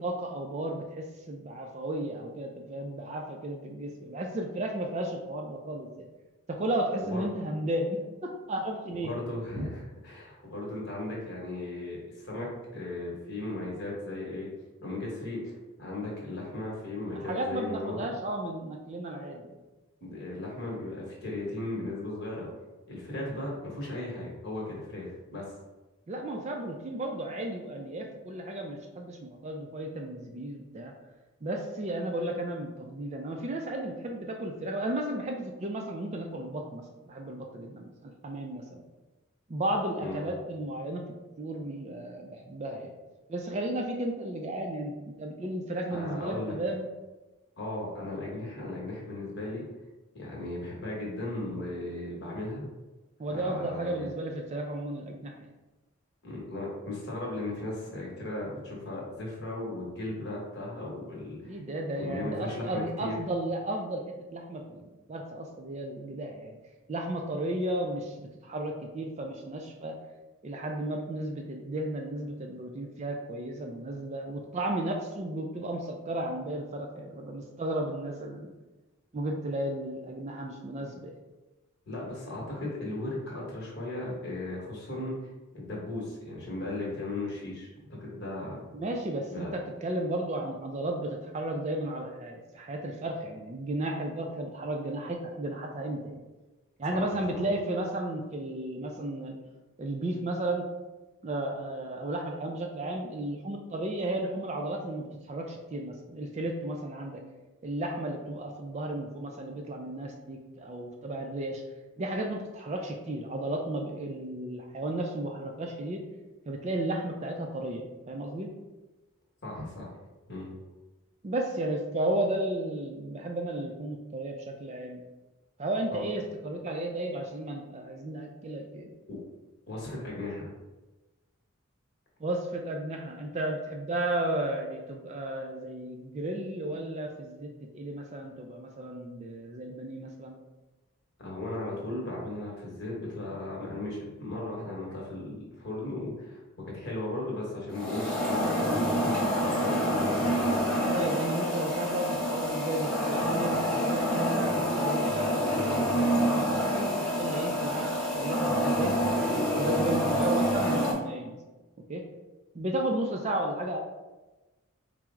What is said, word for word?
طاقه او باور، بتحس بعفويه او كده، انت فاهم، بعفه كده في الجسم. بحس الفراخ ما فيهاش الحوار ده خالص يعني، تاكلها وتحس ان انت وبرضه همدان معرفش ليه. وبرضه وبرضه انت عندك يعني السمك آه، فيه مميزات زي ايه، الاوميجا ثلاثة. عندك اللحمة فيه مميزات حاجات ما زي ان هو بناخدهاش اه من اكلنا العادي. اللحمة بيبقى فيه كرياتين بنسبة صغيرة. الفراخ بقى ما فيهوش اي حاجة، هو كده فراخ بس. لا، ما هو فيها بروتين برضه عادي والياف وكل حاجه، مش حدش معترض، فيتامينز بي وبتاع. بس يعني انا بقول لك انا من تفضيلي، انما في ناس عادي بتحب تاكل الفراخ. انا مثلا بحب في الطيور مثلا ممكن اكل البط مثلا، بحب البط جدا مثلا، الحمام مثلا. بعض مم. الاكلات المعينه في الطيور آه، بحبها يعني. بس خلينا فيك انت اللي جعان يعني، انت بتقول الفراخ بالنسبه لك اقول لك، تمام. اه انا الاجنحة الاجنحة بالنسبة لي يعني بحبها جدا وبعملها. هو دي افضل حاجه ف بالنسبه لي في الفراخ عموما، الاجنحه يعني. مم. انا مستغرب لان في ناس كده بتشوفها زفرة، والجلد بقى بتاعها وال... ايه ده ده وان هي يعني ما ده فيهاش لحمة افضل كتير. افضل افضل حته لحمه في الفرخه اصلا هي الجداع يعني. لحمه طريه مش بتتحرك كتير فمش ناشفه، الى حد ما نسبه الدهن نسبه البروتين فيها كويسه مناسبه، والطعم نفسه بتبقى مسكره عن باقي الفرخ يعني. ببقى مستغرب الناس اللي ممكن تلاقي الاجنحه مش مناسبه يعني. لا بس اعتقد الورك اطرى شوية آه، خصوصا الدبوس يعني، عشان ده اللي بتعمل منه الشيش اعتقد ده. ماشي، بس انت ده بتتكلم برضو عن عضلات بتتحرك دايما على في حياه الفرخه يعني. جناح الفرخه بتحرك جناحتها جناحاتها امتى يعني؟ يعني انت صح مثلا صح. بتلاقي في مثلا في ال- مثلا البيف مثلا، آه، آه، او لحم الحيوان بشكل عام، اللحوم الطريه هي لحوم العضلات اللي ما بتتحركش كتير. مثلا الفيليتو مثلا عندك، اللحمه اللي بتبقى في الظهر من فوق مثلا، اللي بيطلع منها ستيك او تبع الريش، دي حاجات ما بتتحركش كتير، عضلات ما ب... الحيوان نفسه ما بيحركهاش كتير، فبتلاقي اللحمه بتاعتها طريه. فاهم قصدي؟ صح صح. مم. بس يعني فهو ده اللي بحب انا اللحوم الطريه بشكل عام. فهو انت طب ايه استقريت على ايه طيب، عشان ما نبقى عايزين ناكلك ايه؟ و- وصفة أجنحة. وصفة أجنحة أنت بتحبها يعني تبقى زي جريل، ولا في الزيت تتقلي مثلا، تبقى مثلا ب- زي البانيه مثلا؟ هو أنا على طول بعملها في الزيت، بتبقى مقرمشة. مرة واحدة عملتها في الفرن و... وكانت حلوة برضو، بس عشان إيه الزيت ما كانش كويس. اه يعني ممكن لو كانت واقفة في الأول إزاي بتتعمل بتتعمل فيها بطريقة معينة عشان ما إيه ما يبقاش اللحمة فيها زيت، ولازم يبقى الحيوان مثلا نص نايم مثلا. أوكي، بتاخد نص ساعة ولا حاجة.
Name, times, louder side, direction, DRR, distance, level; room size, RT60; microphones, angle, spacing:
voice 1, 0.0-6.1 6.5-9.1 17.2-19.5 26.1-30.9 31.4-38.8 39.5-41.0 41.4-42.9 43.3-46.9 53.2-55.3 61.4-66.6 66.9-70.0 70.4-78.5 79.1-81.1 88.7-96.2 96.8-99.4 99.8-100.7 101.2-107.2 107.6-111.6 112.0-116.0 116.5-118.5 121.2-125.0 125.6-128.9 132.2-137.5 137.7-140.4 150.9-159.1 159.6-161.4 161.9-162.0 162.5-163.8, right 1 dB, 30° right, 2 dB, 0.3 m, -34 dB
voice 2, 8.9-14.5 14.8-15.5 15.8-18.1 20.0-22.5 22.9-25.5 40.0-40.3 45.9-46.5 47.6-49.6 50.1-52.7 53.3-54.1 56.2-61.5 62.0-63.2 81.9-85.1 85.5-87.7 88.0-88.7 89.3-89.5 96.9-97.0 119.4-119.9 120.3-120.5 125.9-126.1 129.1-129.2 129.7-130.5 141.2-150.6, left 2 dB, 50° left, -3 dB, 1.1 m, -36 dB
sound 1, 147.7-160.9, equal, 5° left, 0.6 m, -27 dB
4.4 x 2.0 x 3.5 m, 1.1 s
head